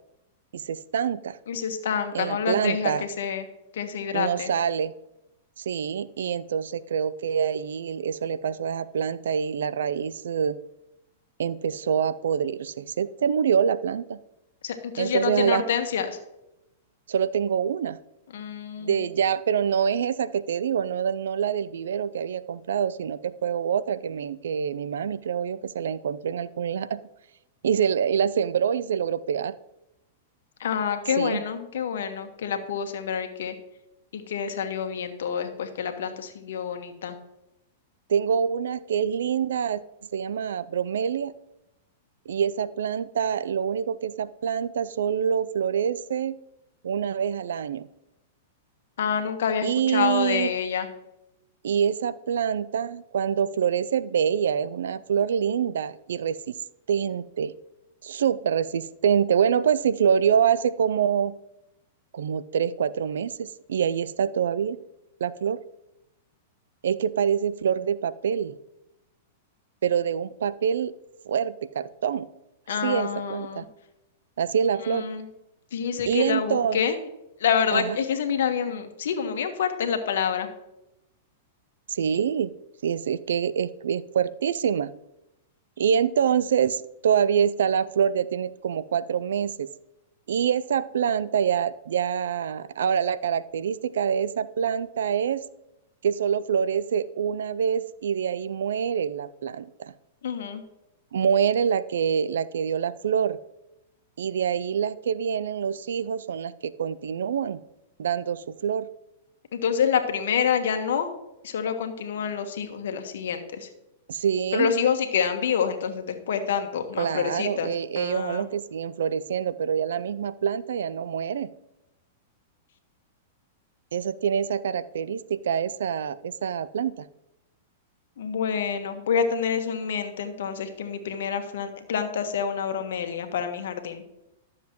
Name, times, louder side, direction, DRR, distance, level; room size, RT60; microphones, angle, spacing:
voice 1, 0.5-1.4 2.1-3.0 4.1-4.9 5.6-10.6 11.4-14.2 15.0-15.7 17.1-18.0 18.8-27.0 27.6-29.5 31.2-31.4 38.1-39.8 40.1-41.3 42.3-46.4 46.8-47.9 49.6-50.5 51.6-56.5 56.9-57.5 58.0-61.4 62.1-64.8 65.2-65.6 66.8-68.6 69.8-70.9 71.3-72.3 72.8-73.7 74.4-75.1 76.1-76.8 77.7-78.0 81.9-82.5 82.8-84.9 85.8-89.7 90.3-95.4 96.0-99.9 101.1-103.4 104.2-107.6 108.0-108.9 114.1-114.7 117.0-121.5 123.9-127.1, right 8 dB, 80° right, 17 dB, 0.4 m, -26 dB
voice 2, 1.5-3.5 3.7-4.5 14.6-16.2 18.3-18.9 30.6-33.5 34.1-37.2 49.0-50.9 72.7-73.6 74.9-75.3 75.7-77.0 77.4-80.5 100.2-100.6 109.5-111.1 111.4-113.7 114.5-117.7 118.0-118.5 128.2-134.0, left 7 dB, 75° left, 7 dB, 1.3 m, -27 dB
12.5 x 7.2 x 3.0 m, 0.90 s
hypercardioid pair, 115°, 0 cm